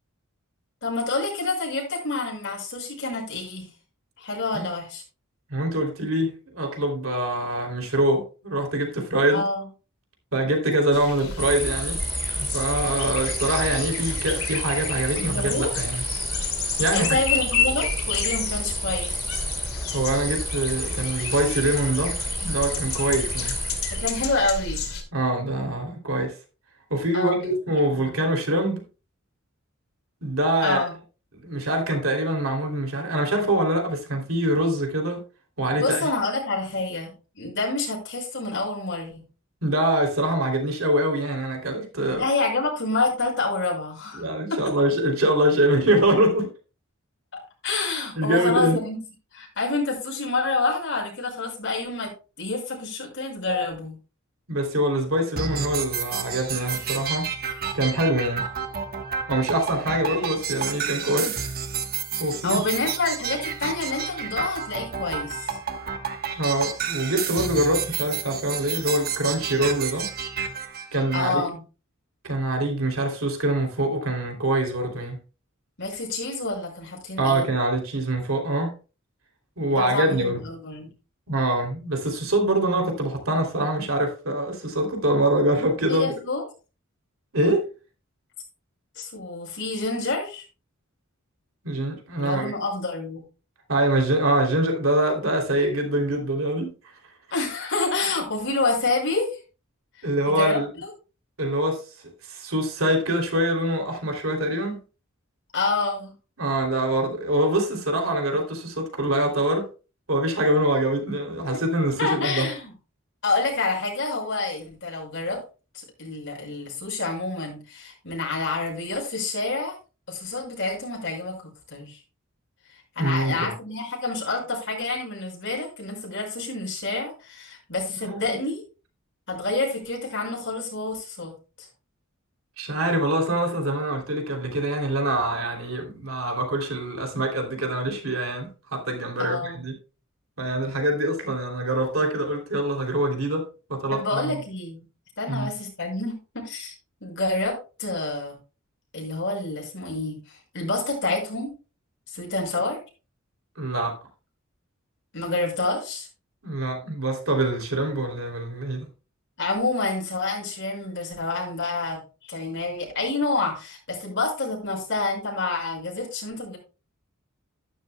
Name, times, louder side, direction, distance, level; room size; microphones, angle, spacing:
voice 1, 0.8-3.7 4.2-5.0 9.3-9.6 15.2-15.7 16.9-19.3 23.9-24.8 27.1-27.5 27.9-28.1 30.6-30.9 35.7-39.2 42.0-44.2 44.5-44.6 47.3-49.0 49.3-52.1 52.4-54.0 62.4-65.6 71.1-71.6 75.8-77.5 79.7-80.9 85.9-86.4 88.9-90.4 92.2-93.2 97.3-99.3 100.0-100.9 105.5-106.1 112.0-112.7 113.2-115.4 115.7-119.7 120.1-122.0 123.0-128.6 129.3-131.3 131.6-131.7 139.2-139.6 143.9-144.8 145.2-146.7 147.0-148.4 148.9-151.5 152.1-152.8 155.1-156.1 159.4-166.6, left 3 dB, 60° left, 5.9 m, -28 dB
voice 2, 5.5-9.4 10.3-12.0 12.4-16.0 16.8-17.1 19.9-22.1 22.4-23.5 25.1-26.3 26.9-28.8 30.2-30.9 31.3-35.2 35.6-36.1 39.6-42.2 44.1-46.5 48.2-48.8 53.5-53.6 54.5-57.3 57.7-58.5 59.3-61.4 62.2-62.6 66.3-70.1 70.9-71.4 72.2-75.2 77.2-78.7 79.6-80.4 81.3-86.1 87.3-87.7 91.6-92.5 93.7-96.7 100.0-100.7 101.4-101.8 102.3-104.8 106.4-109.7 110.1-112.5 123.0-123.5 128.0-128.4 132.6-139.7 140.4-144.4 145.3-145.5 153.6-154.0 156.4-158.9, right 1 dB, 75° right, 3.2 m, -24 dB
sound 1, 10.9-25.0, left 6 dB, 85° left, 2.7 m, -31 dB
sound 2, 11.4-24.3, equal, ahead, 0.4 m, -30 dB
sound 3, 55.4-71.3, right 7 dB, 45° right, 1.3 m, -31 dB
12.0 x 11.5 x 2.3 m
head